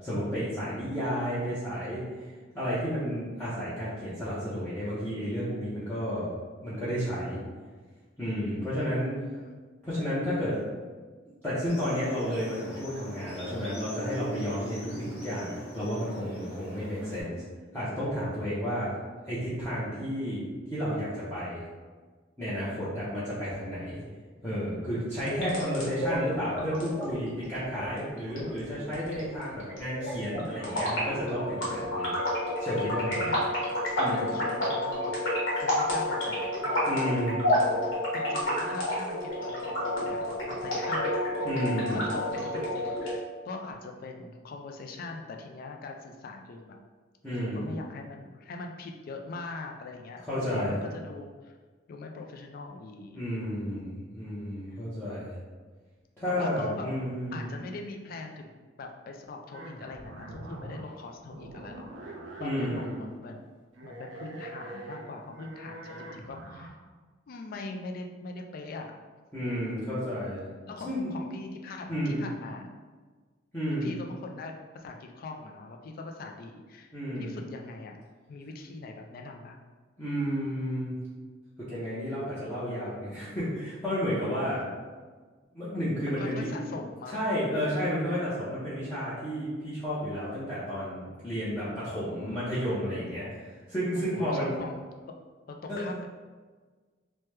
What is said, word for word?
สมมุติไปสายนิยายไปสายอะไรที่มันอาศัยการเขียนสลับสลวยเนี่ยบางทีไอ้เรื่องพวกนี้มันก็มันก็ได้ใช้อืมเพราะฉะนั้นเพราะฉะนั้นถ้าเกิดแต่ซึ่งตอนนี้เราเลยมาถึงช่วงทำงานแล้วใช่ไหมเราจะให้เราไปย้อนเรียนทุกสิ่งทุกอย่างเราว่ามันคงคงไม่ make sense อาจจะต้องถามตัวเองว่าไอ้ทิศทางที่ที่เราอยากจะไปในอนาคตมันจะไปทางไหนเออคือใช้แค่ conversation หรือเปล่าเพื่อพูดคุยมีการขายหรือหรือจะใช้ไปในทางแบบงานเขียนอะไรอย่างเงี้ยก็จะต้องเป็นแบบเชิงที่มันอืมอืมก็อาจจะเป็น conversation แต่ทีเนี้ยการสื่อสารคือแบบก็ไม่อยากให้มันให้มันผิดเยอะมากอะไรอย่างเงี้ยเข้าใจก็จะดูดูไม่ professional อีกอืมอืมเข้าใจถ้าแล้วก็แบบอาจจะไม่ได้มีแพลนถึงแบบไปสอบโทอีกอะไรอย่างนั้นนะก็คือไม่ได้ลงคอร์สโทอีกอะไรหรอกก็แค่ลงเหมือนเป็นเหมือนเป็นพื้นฐานมากกว่าเพราะพื้นฐานจริงๆก็ไม่ไม่ได้ไม่ได้เป๊ะอ่ะอืมเข้าใจแล้วของของพี่ที่ผ่านที่ผ่านมาคือพี่ก็เป็นคนได้ภาษาอังกฤษคล่องอ่ะเนาะแล้วพี่ก็ภาษาดีพี่ฝึกยังไงอ่ะมีวิธีไหนแบบแนะนำป่ะอืมฝึกยังไงนี่เราอาจจะเล่ายาวเนี่ยเพราะมันเหมือนกับว่าหนึ่งคือมันเป็นสะสมใช่เออใช่มันค่อยสะสมมันเป็นวิชาที่พี่ชอบอยู่แล้วตั้งแต่ตอนเรียนแบบประถมมัธยมอะไรอย่างเงี้ยซึ่งซึ่งพอมันตรงข้าม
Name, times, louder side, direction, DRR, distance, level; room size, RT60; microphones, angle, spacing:
voice 1, 0.0-2.0 2.5-6.3 6.6-7.4 8.2-9.1 9.8-10.6 11.4-17.4 17.7-18.9 19.3-20.4 20.7-21.6 22.4-24.0 24.4-32.2 32.6-33.3 34.0-34.3 36.9-37.5 41.4-42.0 47.2-47.7 50.2-50.8 53.1-55.4 56.2-57.5 62.4-62.9 69.3-70.5 70.8-71.1 71.9-72.2 73.5-74.0 76.9-77.4 80.0-81.0 81.7-84.6 85.5-86.7 87.1-93.3 93.7-94.5 95.7-95.8, equal, 10° left, -13 dB, 0.7 m, -32 dB
voice 2, 8.6-9.6 33.0-33.5 34.1-35.2 35.5-37.0 37.5-37.9 38.1-41.5 41.9-46.8 47.4-50.2 50.6-51.5 51.9-53.2 53.7-54.3 56.3-56.9 57.3-61.9 62.4-63.5 63.8-66.8 67.3-68.9 70.7-72.7 73.8-76.9 77.2-78.0 78.3-79.6 84.3-84.4 86.0-87.3 91.9-92.3 93.1-93.4 94.0-95.2 95.5-96.1, left 3 dB, 50° left, 3 dB, 0.3 m, -42 dB
sound 1, 11.7-17.2, equal, 30° left, 1.0 m, -42 dB
sound 2, 25.2-43.2, left 1 dB, 75° left, 1.0 m, -30 dB
sound 3, 59.5-61.0 61.3-63.1 63.7-66.7, right 2 dB, 70° right, 0.5 m, -44 dB
3.1 x 2.1 x 3.2 m, 1.4 s
head